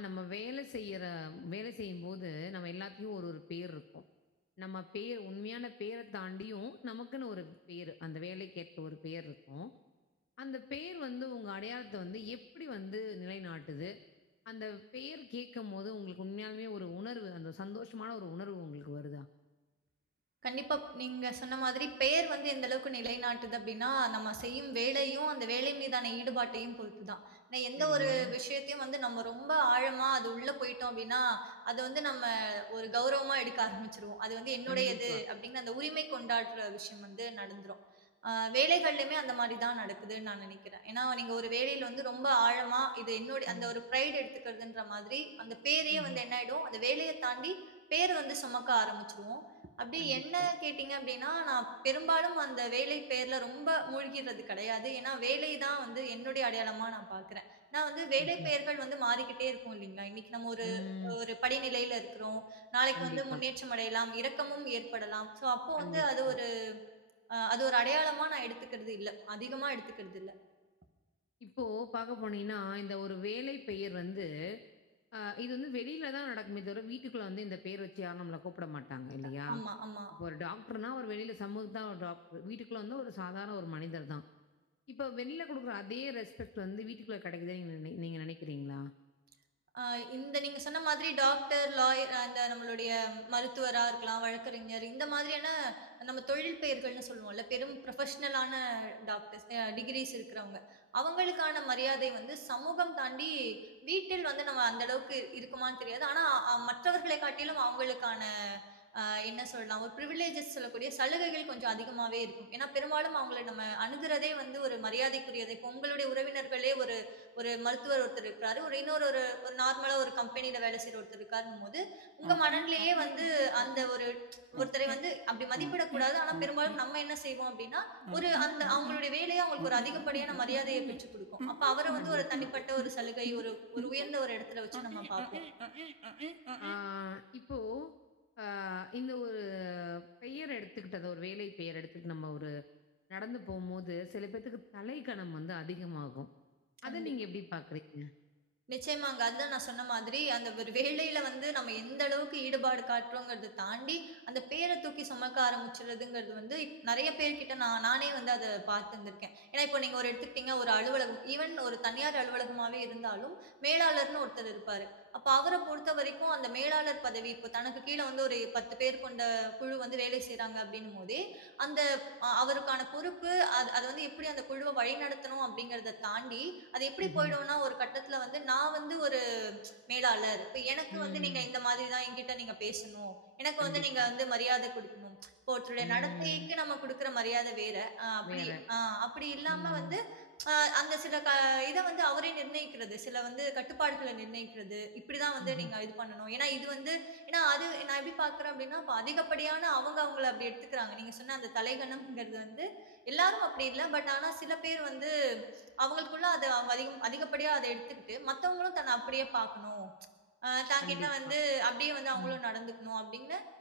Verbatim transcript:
நம்ம வேலை செய்யற வேலை செய்யும்போது நம்ம எல்லாத்துக்கும் ஒரு ஒரு பேர் இருக்கும். நம்ம பேர் உண்மையான பேரை தாண்டியும் நமக்குன்னு ஒரு பேர், அந்த வேலைக்கேற்ற ஒரு பேர் இருக்கும். அந்த பேர் வந்து உங்கள் அடையாளத்தை வந்து எப்படி வந்து நிலைநாட்டுது? அந்த பேர் கேட்கும் போது உங்களுக்கு உண்மையாலுமே ஒரு உணர்வு, அந்த சந்தோஷமான ஒரு உணர்வு உங்களுக்கு வருதா? கண்டிப்பா. நீங்க சொன்ன மாதிரி பெயர் வந்து எந்த அளவுக்கு நிலைநாட்டுது அப்டின்னா, நம்ம செய்யும் வேலையும், அந்த வேலை மீதான ஈடுபாட்டையும் பொறுத்து தான். ஏன்னா எந்த ஒரு சரிங்க. விஷயத்தையும் வந்து நம்ம ரொம்ப ஆழமா அது உள்ள போயிட்டோம் அப்டின்னா, அத வந்து நம்ம ஒரு கௌரவமா எடுக்க ஆரம்பிச்சுருவோம். அது வந்து என்னுடையது கண்டிப்பா. அப்டின்னு அந்த உரிமை கொண்டாடுற விஷயம் வந்து நடந்துரும். அ வேலைகள்லயுமே அந்த மாரி தான் நடக்குதுன்னு நான் நெனைக்கிறேன். ஏன்னா நீங்க ஒரு வேலையில வந்து ரொம்ப ஆழமா இது என்னுடைய அந்த ம். ஒரு பிரைட் எடுத்துக்கிறதுன்ற மாதிரி, அந்த பேரையே வந்து ம்ஹ்ம். என்ன ஆயிடும், அந்த வேலைய தாண்டி பேர வந்து சுமக்க ஆரம்பிச்சுருவோம். அப்படி என்ன கண்டிப்பா. கேட்டீங்க அப்படின்னா, நான் பெரும்பாலும் அந்த வேலை பேர்ல ரொம்ப மூழ்கிறது கிடையாது. ஏன்னா, வேலை தான் வந்து என்னுடைய அடையாளமா நான் பார்க்குறேன். நான் வந்து வேலை ம்ஹ்ம். பெயர்கள் வந்து மாறிக்கிட்டே இருக்கும் இல்லைங்களா? இன்னைக்கு நம்ம ஒரு ம். ஒரு படிநிலையில இருக்கிறோம். நாளைக்கு வந்து கண்டிப்பா, முன்னேற்றம் அடையலாம், இறக்கமும் ஏற்படலாம். ஸோ, அப்போ வந்து அது கண்டிப்பா. ஒரு அ அது ஒரு அடையாளமா நான் எடுத்துக்கிறது இல்ல. அதிகமா எடுத்துக்கிறது இல்ல. இப்போ பார்க்க போனீங்கன்னா, இந்த ஒரு வேலை பெயர் வந்து அ இது வந்து வெளியில தான் நடக்குமே தவிர, வீட்டுக்குள்ள வந்து இந்த பேர் வச்சு யாரும் நம்மள கூப்பிட மாட்டாங்க இல்லையா? ஆமா, ஆமா. இப்போ ஒரு டாக்டர்னா ஒரு வெளியில சமூகத்தான் ஒரு டாக்டர். வீட்டுக்குள்ள வந்து ஒரு சாதாரண ஒரு மனிதர் தான். இப்ப வெளியில குடுக்குற அதே ரெஸ்பெக்ட் வந்து வீட்டுக்குள்ள கிடைக்குதுன்னு நீங்க நினை நீங்க நினைக்கிறீங்களா? ஆ இந்த நீங்க சொன்ன மாதிரி டாக்டர், லாயர் அந்த நம்மளுடைய மருத்துவரா இருக்கலாம், வழக்கறிஞர் இந்த மாதிரியான நம்ம தொழில் பெயர்கள்னு சொல்லுவோம்ல. பெரும் புரொஃபஷனலான டாக்டர்ஸ் அ டிகிரீஸ் இருக்கிறவங்க. அவங்களுக்கான மரியாதை வந்து சமூகம் தாண்டி வீட்டில் வந்து நம்ம அந்த அளவுக்கு இருக்குமான்னு தெரியாது. ஆனா அ மற்றவர்களை காட்டிலும் அவங்களுக்கான அ என்ன சொல்லலாம், ஒரு பிரிவிலேஜஸ் சொல்லக்கூடிய சலுகைகள் கொஞ்சம் அதிகமாவே இருக்கும். ஏன்னா பெரும்பாலும் அவங்கள நம்ம அணுகுறதே வந்து ஒரு மரியாதைக்குரியது. இப்போ உங்களுடைய உறவினர்களே ஒரு ஒரு மருத்துவர் ஒருத்தர் இருக்கிறாரு. ஒரு இன்னொரு ஒரு ஒரு நார்மலா ஒரு கம்பெனில வேலை செய்ற ஒருத்தர் இருக்காருன்னும்போது, உங்க மனநிலையே வந்து அந்த ஒரு ஒருத்தரை வந்து அப்படி மதிப்பிடக்கூடாது. ஆனா பெரும்பாலும் நம்ம என்ன செய்வோம் அப்படின்னா, ஒரு அந்த அவங்களுடைய வேலையே அவங்களுக்கு ஒரு அதிகப்படியான மரியாதைய பெற்றுக் குடுக்கும். அப்ப அவர வந்து ஒரு கண்டிப்பா. தனிப்பட்ட ஒரு சலுகை, ஒரு ஒரு உயர்ந்த ஒரு இடத்துல வச்சு நம்ம பார்ப்போம். ஆ இப்போ அ இந்த ஒரு பெயர் எடுத்துக்கிட்டது ஒரு வேலை பெயர் எடுத்துட்டு நம்ம ஒரு நடந்து போம்போது, சில பேத்துக்கு தலைக்கனம் வந்து அதிகமாகும். அத நீங்க கண்டிப்பா. எப்படி பார்க்குறீங்க? நிச்சயமாங்க. அதுதான் நான் சொன்ன மாதிரி, அந்த ஒரு வேலையில வந்து நம்ம எந்த அளவுக்கு ஈடுபாடு காட்டுறோங்கிறத தாண்டி, அந்த பேர தூக்கி சுமக்க ஆரம்பிச்சுறதுங்கிறது வந்து நெறைய பேர்கிட்ட நான் நானே வந்து அத பார்த்துருந்துருக்கேன். ஏன்னா, இப்போ நீங்க ஒரு எடுத்துக்கிட்டீங்க ஒரு அலுவலகம், ஈவன் ஒரு தனியார் அலுவலகமாவே இருந்தாலும், மேலாளர்ன்னு ஒருத்தர் இருப்பாரு. அப்ப அவர பொறுத்தவரைக்கும் அந்த மேலாளர் பதவி, இப்போ தனக்கு கீழ வந்து ஒரு பத்து பேர் கொண்ட குழு வந்து வேலை செய்றாங்க அப்படின்னும்போதே, அந்த அ அவருக்கான பொறுப்பு, அது அது வந்து எப்படி அந்த குழுவ வழிநடத்தணும் அப்படிங்கிறத தாண்டி, அது எப்படி ம்ஹ்ம். போயிடும்னா, ஒரு கட்டத்தில வந்து நான் வந்து ஒரு மேலாளர். இப்ப எனக்கு வந்து நீங்க ம். இந்த மாதிரி தான் என்கிட்ட நீங்க பேசணும். எனக்கு வந்து நீங்க கண்டிப்பா. வந்து மரியாதை குடுக்கணும். இப்போ ஒருத்தருடைய ம். நடத்தைக்கு நம்ம குடுக்குற மரியாதை வேற. அ அப்படி வேற. ஆ அப்படி இல்லாம ம். வந்து அ அந்த சில க இத வந்து அவரே நிர்ணயிக்கிறது. சில வந்து கட்டுப்பாடுகள நிர்ணயிக்கிறது. இப்படிதான் வந்து ம்ஹ்ம். நீங்க இது பண்ணணும். ஏன்னா இது வந்து ஏன்னா அது நான் எப்படி பார்க்குறேன் அப்படின்னா, இப்ப அதிகப்படியான அவங்க அவங்கள அப்படி எடுத்துக்கிறாங்க. நீங்க சொன்ன அந்த தலைகணம்ங்கிறது வந்து எல்லாரும் அப்படி இல்ல. பட் ஆனா சில பேர் வந்து அவங்களுக்குள்ள அத அவங்க அதிகம் அதிகப்படியா அத எடுத்துக்கிட்டு, மத்தவங்களும் தன்ன அப்படியே பார்க்கணும். அ தான் கிட்ட கண்டிப்பா. வந்து அப்படியே வந்து ம். அவங்களும் நடந்துக்கணும் அப்படின்னு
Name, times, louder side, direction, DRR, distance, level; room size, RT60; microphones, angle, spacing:
voice 1, 0.0-4.0 4.6-9.7 10.4-14.0 14.5-19.3 27.8-28.3 34.7-35.2 43.5-43.7 45.9-46.2 50.0-50.5 58.2-58.5 60.6-61.2 63.0-63.4 65.8-66.4 71.4-74.6 75.1-79.6 80.1-84.2 84.9-88.9 132.0-132.5 136.6-137.9 138.4-142.6 143.1-146.3 146.8-148.1 177.0-177.4 180.9-181.5 183.6-184.1 185.8-186.5 188.2-188.6 189.5-190.0 195.4-195.7 210.8-211.4 212.1-212.4, left 5 dB, 65° left, 11 dB, 0.4 m, -41 dB
voice 2, 20.4-27.2 27.5-37.8 38.2-47.5 47.9-49.4 49.8-57.4 57.7-66.8 67.3-70.3 79.5-80.1 89.7-100.6 100.9-103.6 103.8-108.6 108.9-117.0 117.4-121.9 122.2-124.2 124.5-135.4 146.9-147.1 148.7-163.4 163.6-164.9 165.2-179.6 179.9-185.2 185.5-190.0 190.4-202.7 203.1-205.4 205.8-209.9 210.4-213.4, right 4 dB, 55° right, 9 dB, 1.0 m, -34 dB
sound 1, 122.2-124.0 124.5-125.1 125.6-126.8 128.0-129.3 129.6-134.1 134.7-136.9, right 3 dB, 35° right, 0.5 m, -44 dB
18.5 x 11.5 x 5.8 m, 1.3 s
head